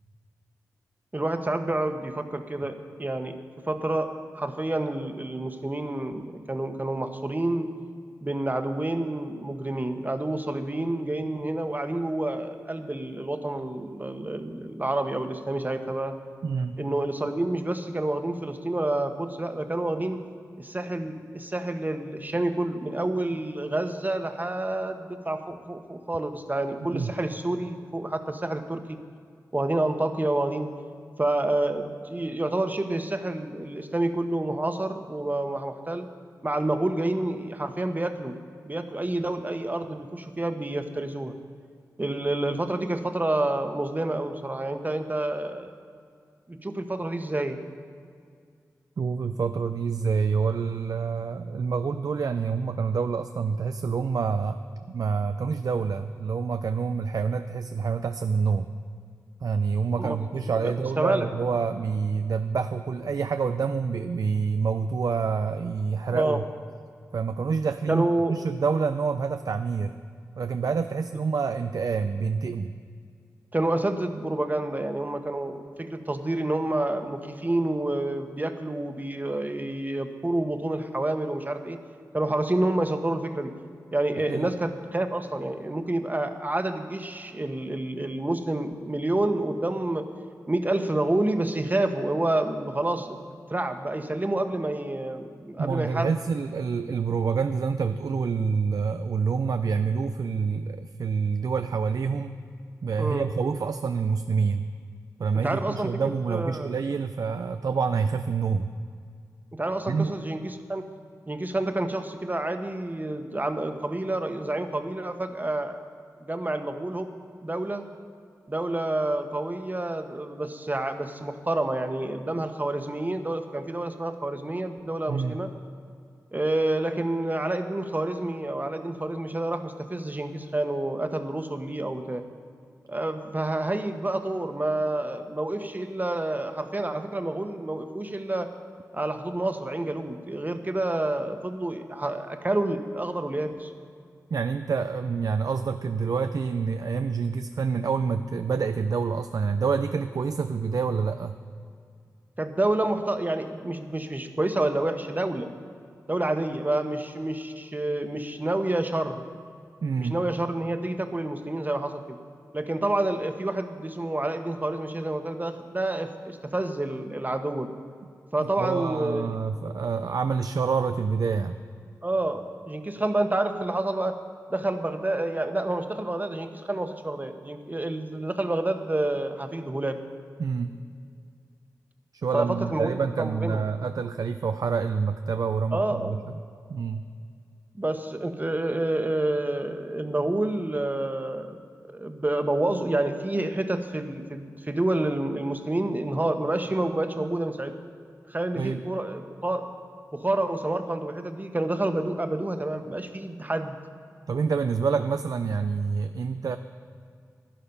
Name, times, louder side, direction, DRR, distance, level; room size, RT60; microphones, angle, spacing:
voice 1, 1.1-3.4 3.7-4.1 4.3-7.7 8.2-16.2 16.8-20.2 20.6-29.0 29.5-30.7 31.2-36.1 36.4-38.3 38.6-41.3 42.0-45.7 46.5-47.6 60.0-60.2 60.5-61.3 66.1-66.4 67.9-68.3 73.5-81.8 82.1-83.5 83.9-90.1 90.5-93.2 93.5-96.1 103.0-103.3 105.4-106.0 106.3-106.7 109.5-110.8 111.3-115.8 116.2-117.2 117.4-117.8 118.5-125.5 126.3-132.2 132.9-138.5 138.9-143.7 152.4-155.5 156.1-159.2 160.0-162.2 162.5-167.7 168.3-169.4 172.0-174.2 174.5-180.0 182.3-182.9 183.2-183.6 185.7-186.2 187.7-191.6 191.9-197.7 198.3-199.7 200.1-203.7, right 2 dB, 25° right, 7 dB, 1.2 m, -28 dB
voice 2, 16.4-16.8 26.9-27.1 49.0-54.6 54.9-58.7 59.4-66.4 67.1-69.9 70.4-72.7 84.3-84.5 95.6-102.4 102.8-104.7 105.2-108.7 109.9-110.1 125.1-125.4 144.3-151.4 159.8-160.2 168.6-171.6 180.4-180.7 182.2-186.2 186.7-187.0 198.6-198.8 204.3-206.6, right 5 dB, 70° right, 10 dB, 0.4 m, -27 dB
11.5 x 11.5 x 5.4 m, 2.2 s
cardioid pair, 40°, 7 cm